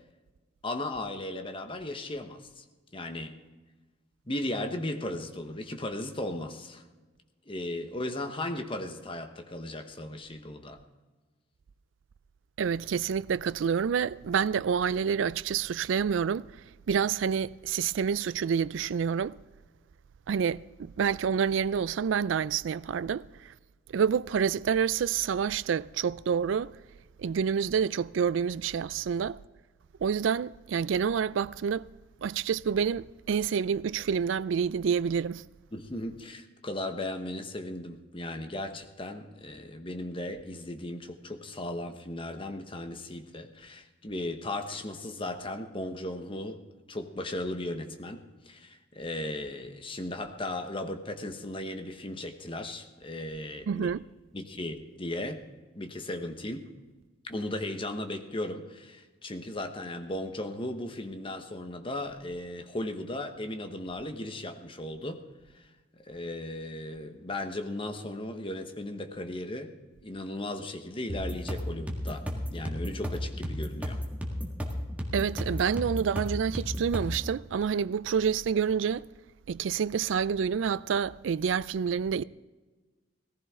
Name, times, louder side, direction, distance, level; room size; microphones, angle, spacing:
voice 1, 0.6-2.6 2.9-3.4 4.3-6.8 7.5-10.8 35.7-53.9 54.3-55.5 55.7-56.7 57.2-65.2 65.5-74.0, left 1 dB, 30° left, 1.1 m, -36 dB
voice 2, 12.6-16.5 16.9-19.4 20.3-23.5 23.9-26.7 27.2-29.4 30.0-31.8 32.2-35.4 53.7-54.0 75.1-79.1 79.5-82.2, right 7 dB, 80° right, 0.4 m, -28 dB
sound 1, 71.1-77.3, equal, 10° right, 1.8 m, -33 dB
18.5 x 15.0 x 3.7 m
head